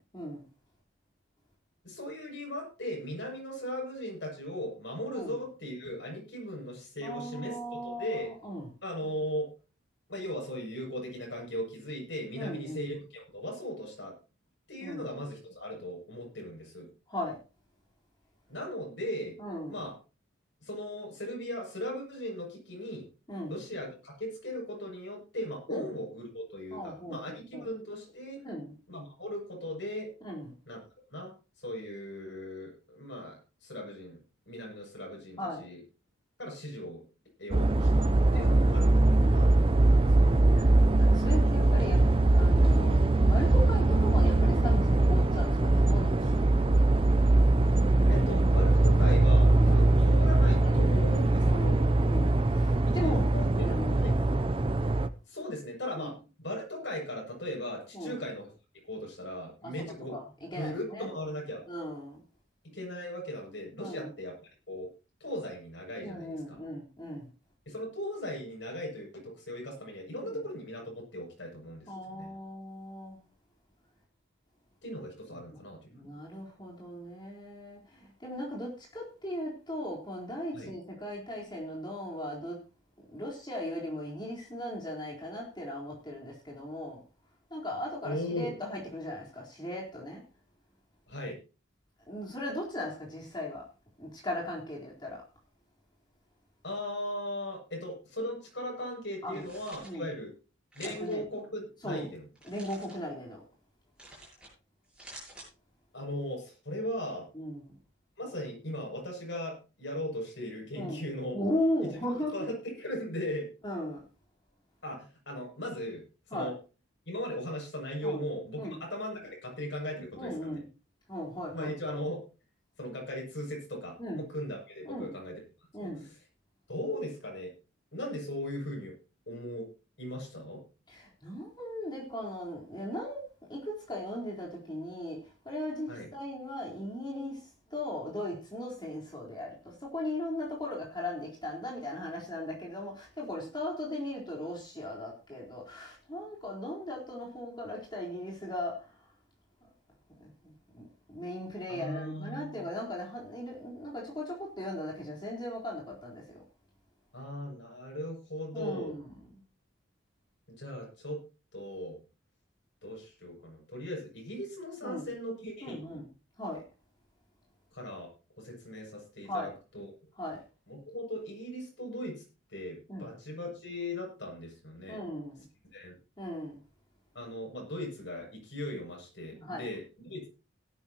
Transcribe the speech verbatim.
うん、そういう理由もあって、南のスラブ人たちを守るうん。ぞっていう兄貴分の姿勢を示すことで、ああ、うん。あの、まあ、要はそういう友好的な関係を築いて、うん、南に勢力圏を伸ばそうとしたっていうのがうん。まず一つあると思ってるんです。はい。なので、うん。まあ、そのセルビア、スラブ人の危機にうん。ロシアが駆けつけることによって、まあ、うん。恩を売るといああ、うか、まあ、ほうほ兄貴うほ分として、う。うん。まあ、守ることで、うん。なんだろうな、そういう、まあ、スラブ人、南のスラブ人たはい。ちから支持を得ようとしたっていうのもあるんじゃないかなと思うんですよ。それってやっぱり、あの、バルト海とかはやっぱりサムスと凍っちゃうんですかね。どうなんでしょえっと、バルト海は多分凍らないと思うんですよ。う。でも、凍ってる。はい。そうですね。ただうん。まあ、バルト海から例えば地中うん。海の方に行こうとしたら、あ、そめっちゃこっかそっか。いけう、ぐるっとないですね。回らなきゃうん。いけないわけなので、ロシアっうん。てやっぱりこう、東西に長いじゃないでうんうすか。んうんうん。でその東西に長いという特性を生かすためには、いろんなところに港を持っておきたいと思うんであすよね。っていうのが一つあるのかなというふうに。あ、なるほどね。でもなんかどっちかっていうと、この第一はい。次世界大戦のドンはど、ロシアよりもイギリスなんじゃないかなっていうのは思ってるんですけども、なんか後かおらしれっお。と入ってくるじゃないですか。しれっとね。はい。うん、それはどっちなんですか、実際は。力関係で言ったら。あー、えっと、その力関係っていうあ、のは、いわゆうん。るえっとね、連合国内での。そう、連合国内での。あの、それは、うん。まさに今私がやろうとしている研うん。究のおお。一部となってくるんで、うん。あ、あの、まず、そはい。の、今までお話しした内容うん。も、僕のうん。頭の中で勝手に考えてることですからね。うんうん。うん、はいまあ一応あはの、その学会で通説とかい。うん。も組んだ上で僕がうん。考えてることなんですうん。けど、どうですかね。なんでそういうふうに思いましたはなんでかな、いや、なんいくつか読んでた時に、これは実い。際はイギリスとドイツの戦争であると、そこにいろんなところが絡んできたんだみたいな話なんだけども、でもこれスタートで見るとロシアだけど、なんかなんで後の方から来たイギリスがメインプレイヤーなのかなっていうあのが、なんかね、はいるなんかちょこちょこっと読んだだけじゃ全然わかんなかったんですよ。あー、なるほうど。ん。じゃあちょっと、どうしようかな。とりあえず、イギリスのうん。参戦の経緯うんうん。はい。からご説明させていただはい。くと、はい。もともとイギリスとドイツってうん。バチバチだったんですよね、うん。戦前。うん。あの、まあ、ドイツが勢いを増して、はい。で、ドイツ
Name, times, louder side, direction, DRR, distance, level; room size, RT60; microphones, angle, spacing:
voice 1, 0.1-0.4 5.1-5.4 7.0-8.7 12.4-12.8 14.8-15.0 17.1-17.4 19.4-19.8 23.3-23.6 25.7-25.9 26.7-27.6 28.4-28.7 30.2-30.6 35.4-35.6 38.3-39.4 40.5-46.4 49.4-49.8 50.6-51.1 51.4-54.3 56.0-56.2 57.9-58.2 59.6-59.7 60.1-61.1 61.7-62.2 63.8-64.1 66.0-67.3 70.2-70.4 71.9-73.2 75.9-82.6 83.1-87.0 87.5-90.2 92.1-93.6 94.0-95.2 99.2-99.4 99.8-100.1 100.8-101.2 101.8-102.1 102.4-103.4 107.3-107.8 110.7-111.0 111.3-112.5 113.6-114.0 116.3-116.5 118.0-118.2 118.6-118.8 120.2-120.6 121.1-122.0 124.0-124.2 124.9-125.1 125.7-126.1 130.9-133.2 133.5-148.9 150.2-156.4 158.5-159.1 164.8-165.0 165.6-166.1 166.4-166.6 169.3-169.5 170.2-170.4 172.9-173.1 174.9-175.5 176.2-176.6 179.4-179.7, left 1 dB, 20° left, -3 dB, 4.1 m, -38 dB
voice 2, 1.8-8.3 8.8-9.5 10.1-14.1 14.7-16.9 18.5-19.4 19.7-19.9 20.6-23.1 23.5-28.4 28.9-30.1 30.7-30.8 31.1-31.3 31.6-34.2 34.5-35.8 36.4-37.0 37.4-40.4 41.2-41.4 48.1-51.8 52.9-54.1 55.3-58.5 58.9-60.2 60.5-61.6 62.6-64.4 64.7-64.9 65.2-66.6 67.7-72.3 74.8-75.8 80.5-80.7 88.0-88.5 91.1-91.4 96.6-100.3 100.7-102.2 105.9-107.3 108.2-111.4 112.3-113.5 114.8-116.0 116.3-116.6 117.1-120.6 121.5-122.2 122.8-125.4 125.8-125.9 126.7-127.5 127.9-128.9 129.3-129.7 130.0-130.6 135.9-136.1 151.7-152.6 157.1-159.0 160.6-161.2 161.5-162.0 162.8-166.0 167.7-168.1 168.4-169.9 170.7-172.2 172.5-175.0 175.7-176.0 177.1-180.3, left 1 dB, 70° left, 0 dB, 7.4 m, -38 dB
sound 1, 37.5-55.1, right 2 dB, 25° right, 0.5 m, -22 dB
sound 2, 99.3-99.9 100.7-101.2 102.4-103.0 104.0-104.5 104.8-105.5, right 1 dB, 5° right, 7.7 m, -49 dB
17.5 x 11.5 x 3.0 m, 0.32 s
head